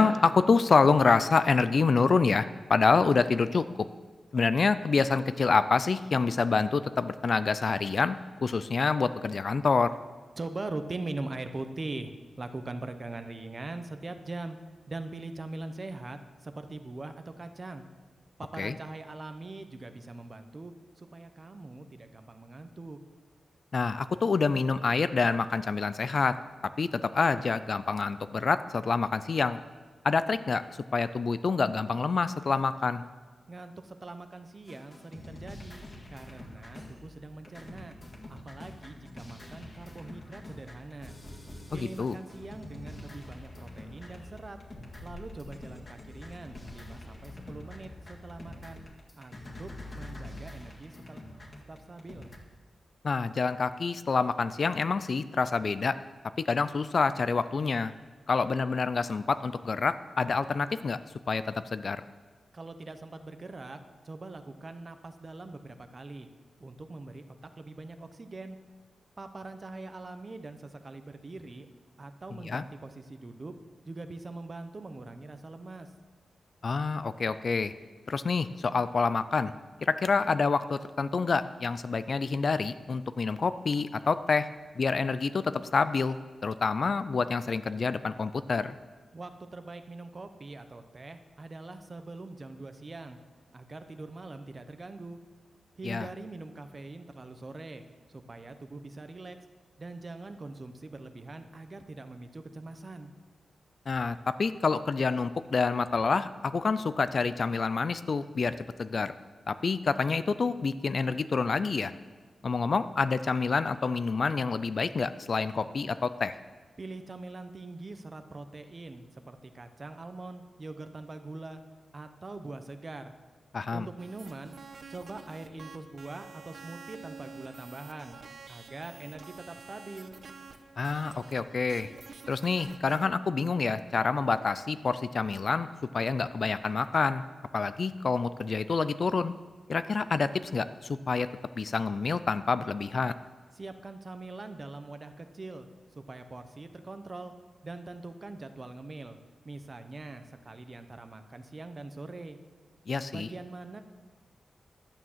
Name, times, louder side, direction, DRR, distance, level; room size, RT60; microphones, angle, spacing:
voice 1, 0.0-3.9 4.3-9.9 18.6-18.8 23.7-26.4 26.8-29.6 30.0-30.6 30.9-33.0 41.7-42.2 53.0-56.0 56.4-57.9 58.3-61.0 61.3-62.0 72.5-72.6 76.6-77.7 78.1-79.5 79.8-84.5 84.7-86.2 86.4-88.8 95.8-96.1 103.9-109.2 109.5-111.9 112.4-116.4 123.5-123.9 130.8-131.9 132.3-135.7 135.9-137.2 137.5-139.3 139.7-141.3 141.6-143.1 152.9-153.3, left 4 dB, 45° left, 13 dB, 0.4 m, -27 dB
voice 2, 10.4-14.6 14.9-17.9 18.4-23.0 33.5-38.0 38.3-41.1 41.7-44.6 45.0-48.8 49.2-51.2 51.7-52.3 62.5-63.8 64.0-66.3 66.6-67.2 67.5-68.6 69.2-71.7 72.0-73.5 73.8-75.9 89.1-93.2 93.5-95.2 95.8-97.8 98.1-99.4 99.8-103.1 116.8-121.6 121.9-123.1 123.7-124.6 124.9-128.2 128.5-130.2 143.5-147.3 147.6-149.2 149.4-152.4 153.1-153.8, right 2 dB, 30° right, 8 dB, 0.8 m, -42 dB
sound 1, 34.7-52.4, left 1 dB, 30° left, 1.9 m, -46 dB
Bird, 42.3-48.8, left 2 dB, 90° left, 3.3 m, -50 dB
sound 2, 124.0-133.0, right 5 dB, 60° right, 0.9 m, -48 dB
12.0 x 8.7 x 7.3 m, 1.4 s
wide cardioid pair, 155°, 0 cm